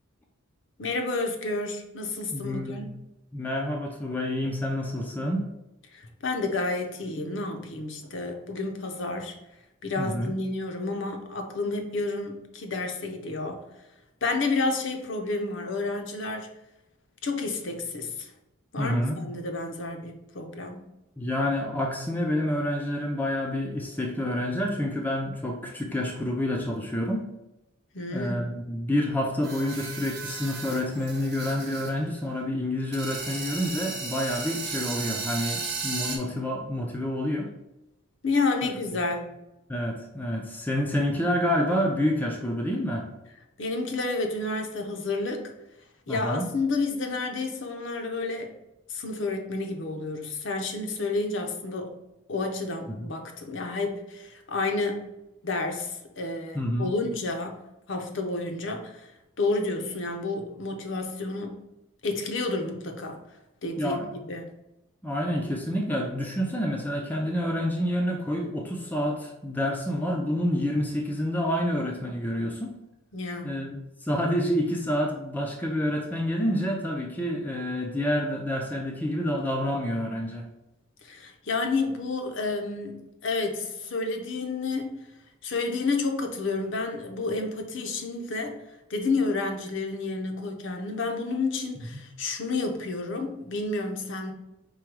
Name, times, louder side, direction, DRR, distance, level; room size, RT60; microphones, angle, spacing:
voice 1, 0.8-2.9 5.9-9.3 9.8-13.6 14.2-16.5 17.2-18.3 18.7-20.8 27.9-28.5 38.2-39.4 43.6-45.5 46.1-48.5 48.9-51.9 52.3-55.1 55.4-57.6 57.9-59.1 59.4-61.6 62.0-63.2 63.6-64.0 64.3-64.5 73.1-73.6 81.0-84.9 85.4-88.6 88.9-94.3, left 3 dB, 55° left, 4 dB, 0.6 m, -30 dB
voice 2, 2.3-2.9 3.3-5.5 10.0-10.3 18.8-19.2 21.2-27.3 28.1-37.5 39.7-43.1 46.1-46.5 52.9-53.1 56.5-56.9 63.8-64.1 65.0-72.7 73.4-80.5, left 1 dB, 10° left, -1 dB, 0.4 m, -28 dB
sound 1, 29.4-31.9 32.2-32.3 32.9-36.2, right 4 dB, 50° right, 0.9 m, -35 dB
4.7 x 2.2 x 4.6 m, 0.92 s
head